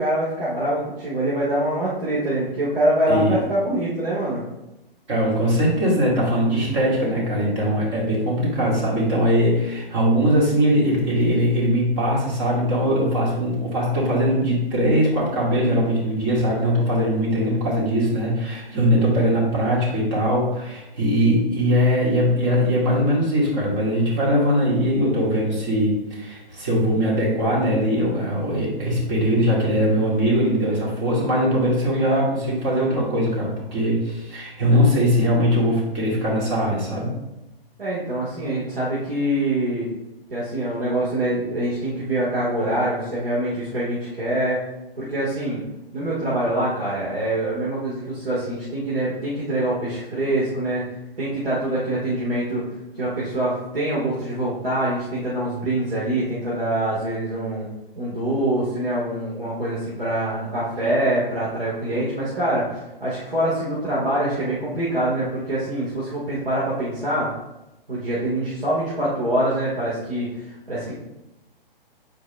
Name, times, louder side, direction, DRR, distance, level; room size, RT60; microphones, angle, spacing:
voice 1, 0.0-4.4 37.8-39.9 40.3-44.6 44.9-45.6 45.9-50.8 51.2-52.6 53.0-57.7 58.0-67.3 67.9-70.9, right 1 dB, 70° right, -8 dB, 2.0 m, -24 dB
voice 2, 5.1-37.1, equal, 30° right, -4 dB, 2.1 m, -21 dB
8.3 x 4.6 x 2.4 m, 0.95 s
figure-of-eight pair, 125°, 30 cm